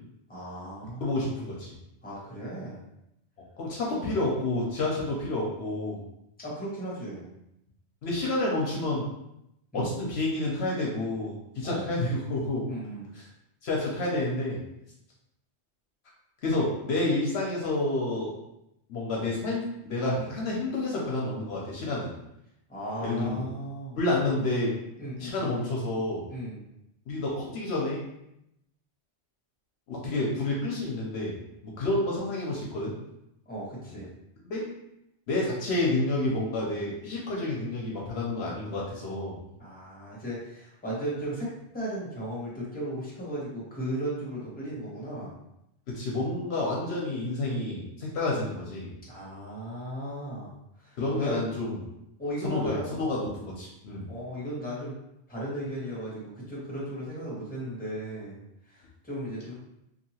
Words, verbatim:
아. 보고 싶은 거지. 아 그래? 어, 그럼 차도 필요 없고 지하철도 필요 없고. 아 그렇긴 하지. 근데 시간을 멈추면 어쨌든 비행기는 타야 되고 기차 타야 되고 음. 지하철 타야 되는데 그래서 내 일상에서 뭔가 내 삶, 내가 하는 행동에서 변화는 없는 것 같아. 시간은. 아. 예를 들면 물 났는데 음. 시간을 멈춰서 음. 우리 너 걷기 전에 어떻게 불을 끌 수 있는데 뭐 그런 거 상상해 볼 수 있거든. 어, 그치. 근데 내 자체의 능력이 뭔가 내 피지컬적인 능력이 막 변하는 건 아닌 것 같아서. 아, 이제 완전 좀 색다른 경험을 느껴보고 싶어가지고 그런 쪽으로 더 끌리는 거구나. 그치, 뭔가 완전히 인생이 색달라지는 거지. 아, 그런 게 난 좀 어, 이건 선호가, 나, 선호가 높은 거지. 응. 어, 이건 나 좀 다른 의견이어가지고 그쪽, 그런 쪽으로 생각을 못 했는데 좀 이제 좀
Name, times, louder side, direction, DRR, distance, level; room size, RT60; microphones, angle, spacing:
voice 1, 0.3-1.3 2.0-2.8 6.4-7.3 9.7-9.9 11.6-11.9 12.7-13.0 22.7-24.1 25.0-25.5 26.3-26.6 31.9-32.0 33.5-34.1 39.6-45.4 49.1-50.5 50.8-51.4 52.2-52.9 54.1-54.9 55.3-58.4 58.7-59.5, right 1 dB, 10° left, -7 dB, 1.1 m, -36 dB
voice 2, 1.0-1.7 3.6-6.0 8.0-9.0 9.7-12.6 13.1-13.3 13.6-14.6 16.4-18.3 18.9-22.1 23.0-23.4 24.0-24.8 25.2-26.3 27.1-28.0 29.9-31.4 31.6-33.0 34.4-34.7 35.3-39.4 45.9-48.9 51.0-51.8 52.4-54.1, left 2 dB, 70° left, -3 dB, 0.9 m, -29 dB
2.7 x 2.7 x 2.8 m, 0.82 s
omnidirectional pair, 1.2 m